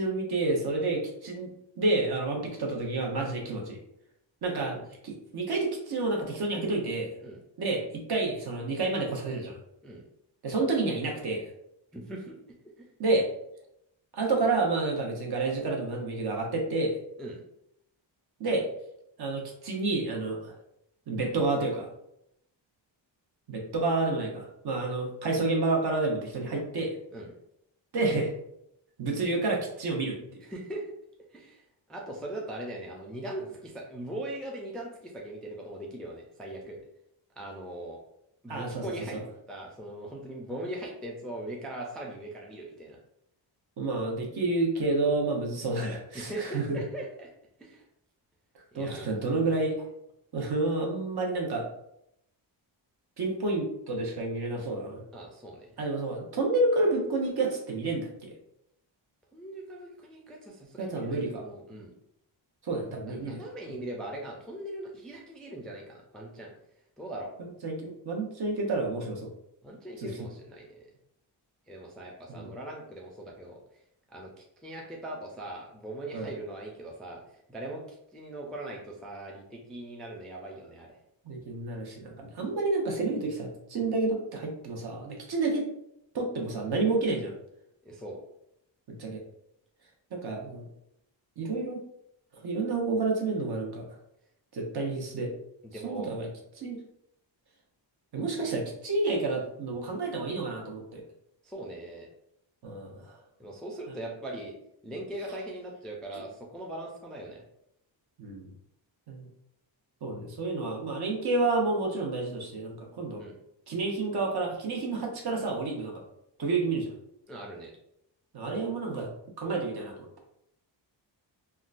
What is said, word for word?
を見て、それでキッチンであのワンピック立った時がマジで気持ちいい。なんかにかいのキッチンをなんか適当に開けといて、うん、でいっかいそのにかいまで越させるじゃん、うん、でその時にはいなくてで後からまあなんか別にガレージからでも何でもいいけど上がってって、うん、であのキッチンにあのベッド側というかベッド側でもないか、まああの改装現場側からでも適当に入って、うん、で物流からキッチンを見るっていうあとそれだとあれだよね、あの二段付きさ防衛側で二段付き先みたいなこともできるよね、最悪。あのここに入ったその本当にボムに入ったやつを上からさらに上から見るみたいな。まあできるけどまあむずそうだねどうしたどのぐらいあんまりなんかピンポイントでしか見れなそうだな。あそうね。あでもそうトンネルからぶっこに行くやつって見れんだっけ。トンネルからぶっこに行くやつはさすがに無理かも。うん。そうだね、多分斜めに見ればあれがトンネルの入りだけ見れるんじゃないかな、ワンチャン。どうだろう。ワンチャンいけ、ワンチャンいけたら面白そう。ワンチャンいけるかもしれないね。でもさ、やっぱさ、うん、ノラランクでもそうだけど、あのキッチン開けた後さ、ボムに入るのはいいけどさ、うん、誰もキッチンに残らないとさ、利敵になるのやばいよね、あれ。利敵になるし、なんか、あんまりなんか攻めるときさ、キッチンだけ取って入ってもさ、キッチンだけ取ってもさ、何も起きないじゃん。え、そう。ぶっちゃけ。なんか、いろいろ、いろんな方向から詰めるのがなんか、絶対に必須で。でも、そういうことはやっぱりキッチン、もしかしたらキッチン以外からのも考えた方がいいのかなと思って。そうね。うん。でもそうするとやっぱり連携が大変になっちゃうから、そこのバランスがないよね。うん。そうね、そういうのは、まあ連携はもうもちろん大事として、なんか今度、うん、記念品側から、記念品のハッチからさ、降りるのなんか、時々見るじゃん。あるね。あれもなんか考えてみたいなと思って。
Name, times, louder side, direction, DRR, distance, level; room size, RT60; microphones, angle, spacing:
voice 1, 0.0-1.5 1.8-3.8 4.4-7.1 7.6-9.6 10.4-11.5 13.0-13.3 14.1-16.9 18.4-18.7 19.2-20.6 21.1-21.9 23.5-26.9 27.9-28.3 29.0-30.2 38.5-39.2 43.8-46.8 48.7-49.8 50.3-51.6 53.2-55.0 55.8-58.3 60.8-61.4 62.6-63.4 67.4-69.3 70.0-70.1 72.3-72.5 76.1-76.3 81.3-85.7 86.1-87.3 88.9-89.2 90.1-90.6 91.4-91.8 92.4-93.8 94.5-95.3 95.8-96.3 96.6-96.8 98.1-101.0 102.6-103.0 103.9-104.0 106.1-106.2 108.2-108.5 109.1-109.3 110.0-113.2 113.7-115.9 116.4-116.9 118.3-119.1 119.4-120.1, right 3 dB, 55° right, 0 dB, 0.8 m, -29 dB
voice 2, 11.9-12.4 12.8-12.9 17.2-17.4 27.1-27.3 30.4-30.8 31.3-31.6 31.9-36.8 37.4-38.0 38.4-39.2 39.5-43.0 46.1-47.3 47.6-47.8 48.7-49.1 55.1-55.7 59.3-61.9 63.1-66.5 67.0-67.3 69.6-70.9 71.7-73.6 74.1-74.3 74.6-81.0 87.8-88.2 95.6-96.1 98.4-98.5 101.4-102.1 103.4-104.5 104.8-107.4 113.2-113.3 117.3-117.7, right 1 dB, ahead, -1 dB, 0.3 m, -40 dB
3.6 x 2.2 x 2.4 m, 0.78 s
wide cardioid pair, 120°, 47 cm